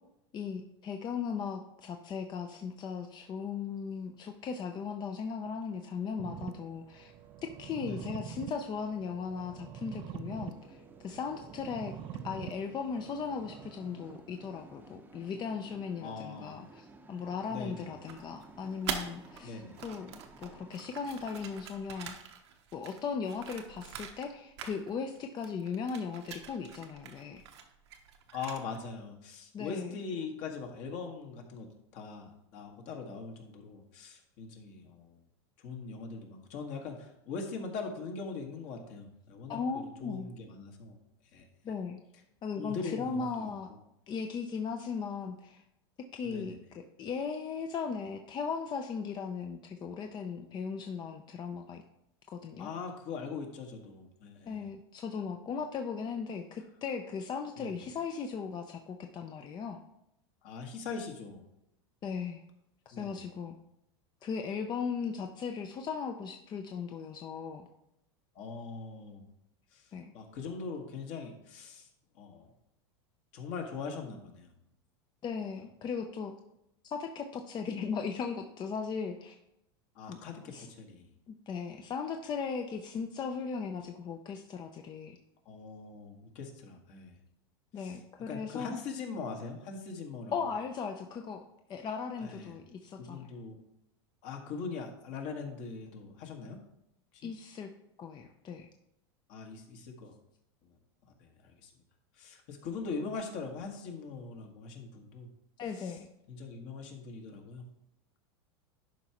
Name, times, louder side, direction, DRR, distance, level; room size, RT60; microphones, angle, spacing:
voice 1, 0.3-7.1 7.4-11.9 12.2-22.2 22.7-27.4 29.5-30.0 39.5-40.3 41.6-42.0 42.4-43.7 44.1-45.6 46.0-51.8 52.3-52.7 54.5-59.8 62.0-62.4 62.9-63.6 64.2-67.7 69.9-70.1 75.2-76.3 76.8-79.4 80.1-80.2 80.5-80.7 81.3-85.2 87.7-88.8 90.3-91.4 91.7-93.3 97.2-97.7 98.0-98.7 105.6-106.1, left 5 dB, 30° left, 5 dB, 0.6 m, -37 dB
sound 1, 5.4-21.7, right 2 dB, 10° right, 0.7 m, -57 dB
sound 2, 6.2-14.2, right 9 dB, 40° right, 0.5 m, -46 dB
voice 2, 7.8-8.1 16.0-16.6 17.5-17.9 19.4-19.8 28.3-31.7 31.9-35.2 35.6-41.0 41.3-41.4 42.5-43.6 46.2-46.6 52.6-54.7 57.6-57.8 60.4-61.4 62.9-63.2 68.3-69.3 69.7-71.9 72.1-72.5 73.3-74.5 79.9-81.1 85.4-87.2 87.8-88.0 88.3-90.3 92.2-92.5 93.0-93.6 94.2-96.6 97.1-97.3 99.3-100.1 100.6-100.8 101.2-101.7 102.2-105.3 105.7-106.0 106.3-107.7, left 4 dB, 55° left, 2 dB, 1.6 m, -41 dB
sound 3, 18.1-19.4 19.7-24.3 24.6-25.2 25.4-28.9, right 8 dB, 75° right, 1.0 m, -44 dB
11.0 x 4.7 x 3.0 m, 0.83 s
hypercardioid pair, 105°, 14 cm